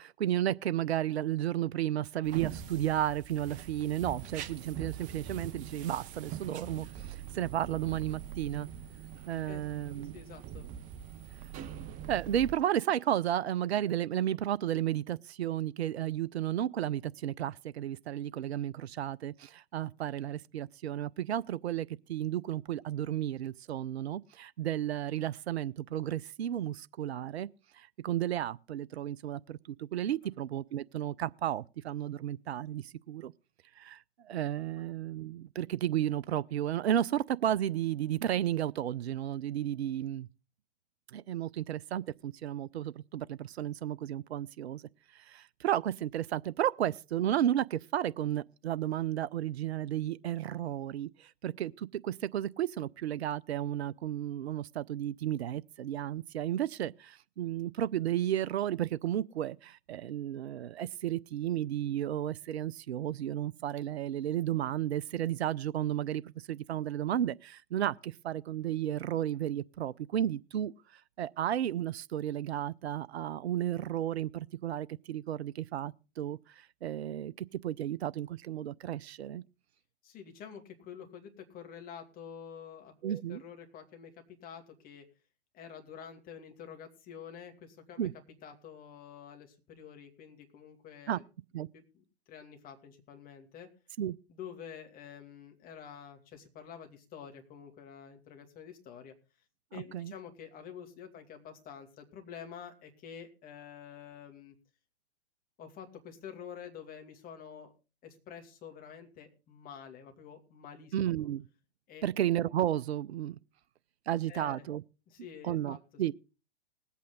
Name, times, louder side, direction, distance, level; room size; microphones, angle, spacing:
voice 1, 0.0-8.7 9.3-10.2 12.1-27.5 27.8-33.3 33.8-40.3 41.1-44.8 45.1-66.2 66.5-79.4 83.0-83.4 88.0-88.1 91.1-91.2 91.5-91.7 94.0-94.2 99.7-100.1 110.9-111.5 112.0-113.4 114.1-114.8 115.4-116.1, right 11 dB, 70° right, 0.6 m, -33 dB
sound 1, 2.2-12.5, right 10 dB, 25° right, 0.8 m, -43 dB
voice 2, 9.5-10.7 34.8-34.9 80.0-82.9 83.3-85.0 85.5-88.0 88.4-91.2 91.7-93.7 94.3-99.1 99.7-104.6 105.6-107.7 108.0-110.9 111.9-112.1 114.3-114.7 115.1-115.8, left 8 dB, 25° left, 2.4 m, -48 dB
20.0 x 8.3 x 3.8 m
figure-of-eight pair, 110°, 34 cm